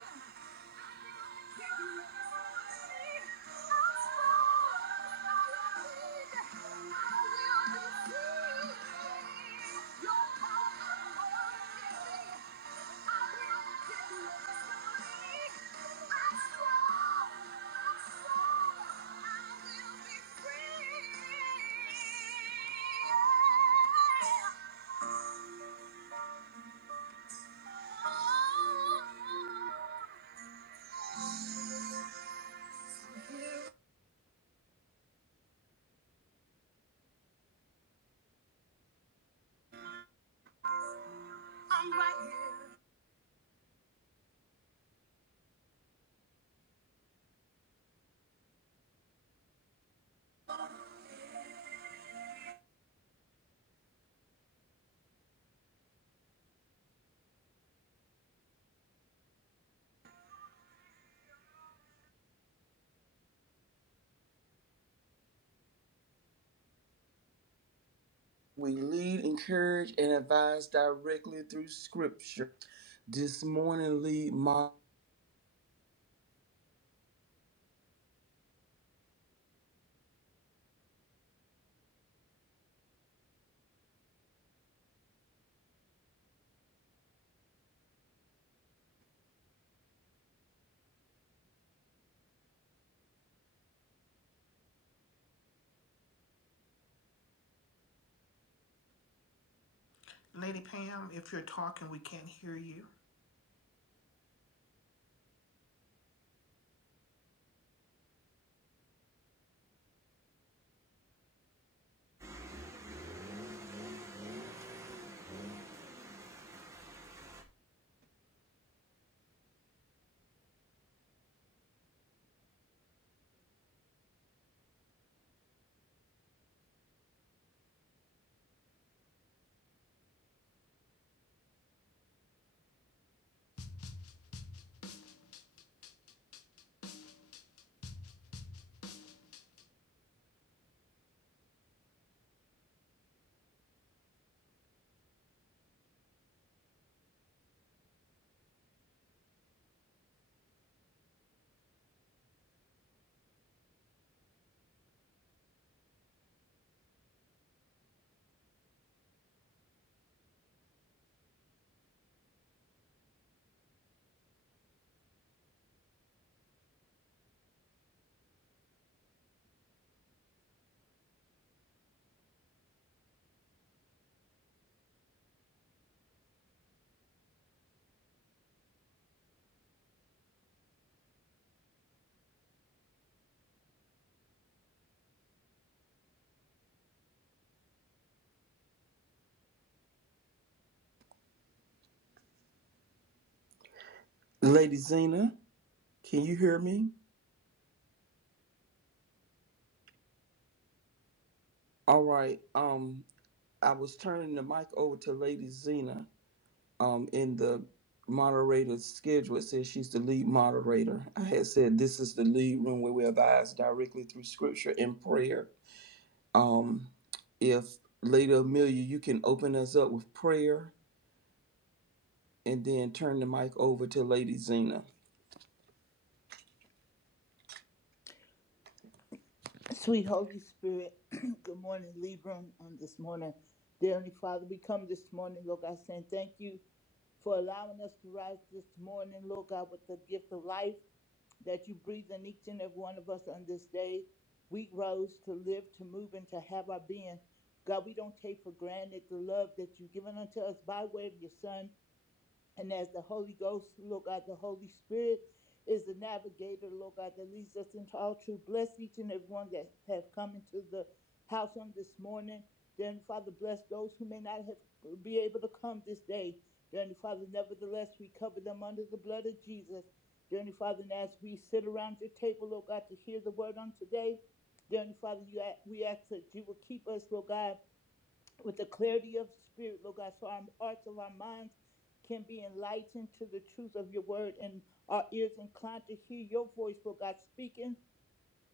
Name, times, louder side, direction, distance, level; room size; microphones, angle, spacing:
voice 1, 0.0-33.7 39.7-40.0 40.6-42.8 50.5-52.6 60.0-60.5 61.5-61.7 68.6-74.7 193.7-194.0 194.4-195.3 196.0-196.9 201.9-203.0 203.6-206.1 206.8-207.7 208.1-216.0 216.3-217.8 218.0-220.7 222.5-224.9 226.3-226.4 227.5-227.6 229.4-229.7, right 5 dB, 45° right, 0.5 m, -32 dB
voice 2, 100.0-102.9, left 3 dB, 55° left, 1.1 m, -43 dB
sound 1, 112.2-117.4, right 1 dB, 15° right, 1.5 m, -47 dB
sound 2, 133.6-139.6, left 3 dB, 85° left, 1.2 m, -49 dB
voice 3, 229.7-233.3 233.8-236.6 237.2-240.7 241.4-244.0 244.5-247.2 247.7-251.7 252.6-255.2 255.7-260.8 261.3-262.4 262.8-264.6 264.8-266.3 266.7-269.8 270.3-272.8 273.1-274.2 274.7-277.6 278.4-279.3 279.6-281.5 282.1-284.6 284.9-287.8, left 2 dB, 10° left, 0.4 m, -40 dB
9.3 x 7.6 x 4.2 m
head